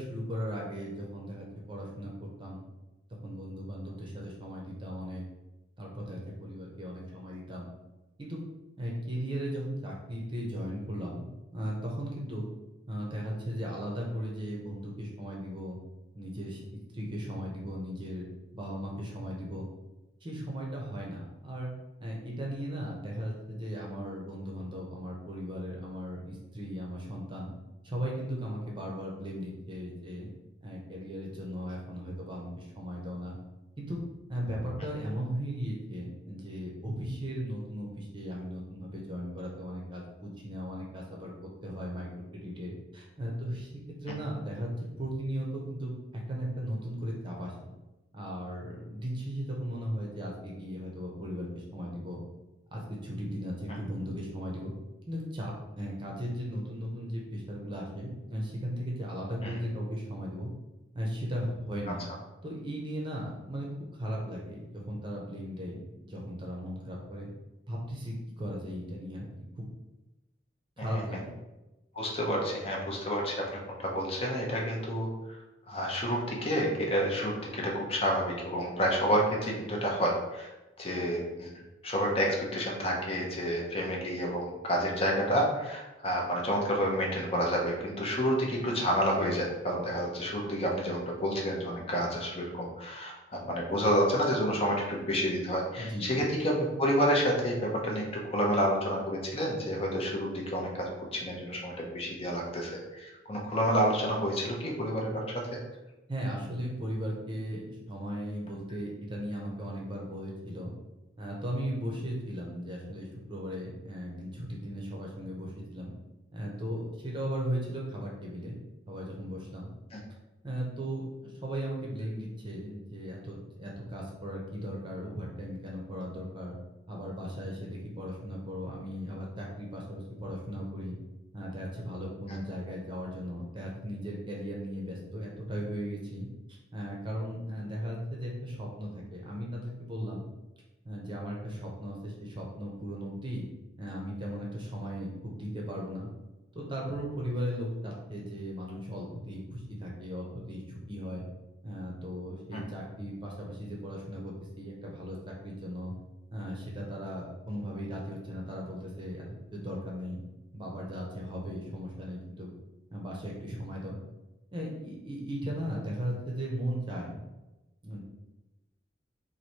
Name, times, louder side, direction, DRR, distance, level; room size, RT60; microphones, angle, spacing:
voice 1, 0.0-2.6 3.2-5.2 5.8-7.7 8.2-8.4 8.8-12.5 12.9-15.8 16.1-16.6 16.9-18.3 18.5-19.7 20.2-21.7 22.0-27.5 27.8-30.3 30.6-33.4 33.8-34.0 34.3-41.3 41.6-42.1 42.3-43.7 44.0-47.5 48.1-52.2 52.7-54.7 55.1-60.5 60.9-62.0 62.4-63.7 64.0-67.3 67.7-69.3 69.6-69.7 70.8-71.3 95.7-96.1 106.1-110.7 111.2-115.9 116.3-118.6 118.9-119.7 120.4-126.6 126.9-131.0 131.3-136.3 136.7-140.2 140.8-143.4 143.8-146.1 146.5-151.2 151.6-155.9 156.3-159.2 159.5-160.2 160.5-162.5 162.9-164.0 164.5-167.2 167.8-168.0, equal, 25° right, -2 dB, 0.7 m, -37 dB
voice 2, 71.9-75.1 75.7-80.5 80.8-81.5 81.8-105.6 119.9-120.0 152.5-152.6, equal, 30° left, -1 dB, 0.6 m, -29 dB
3.1 x 2.6 x 4.1 m, 1.0 s
head